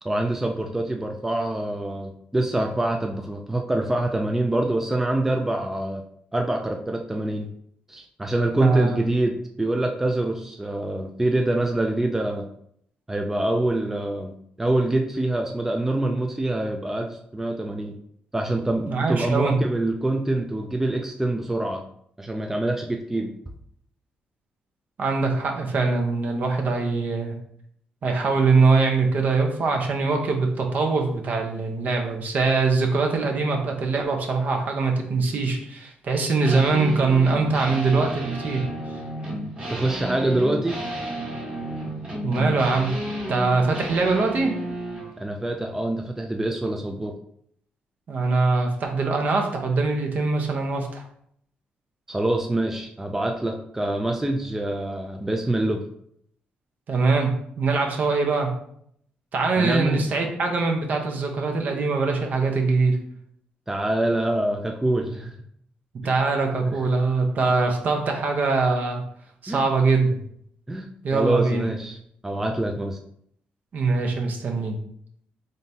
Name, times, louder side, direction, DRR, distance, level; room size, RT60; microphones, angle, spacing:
voice 1, 0.0-6.0 6.3-7.5 7.9-12.4 13.1-14.3 14.6-17.9 18.3-21.8 22.2-23.3 39.7-40.8 45.2-47.1 52.1-55.8 59.6-60.0 63.7-65.4 66.6-66.8 69.5-69.7 70.7-72.0 72.2-73.0, right 1 dB, 10° right, 3 dB, 0.4 m, -25 dB
voice 2, 8.6-9.0 18.9-19.5 25.0-27.3 28.0-38.7 42.2-43.0 43.3-44.5 48.1-51.0 56.9-58.5 59.3-63.0 66.0-69.0 69.4-70.2 71.0-71.7 73.7-74.8, right 3 dB, 55° right, 3 dB, 0.8 m, -22 dB
sound 1, 36.4-45.1, right 1 dB, 30° right, 1.4 m, -32 dB
3.8 x 3.4 x 2.8 m, 0.67 s
cardioid pair, 105°, 3 cm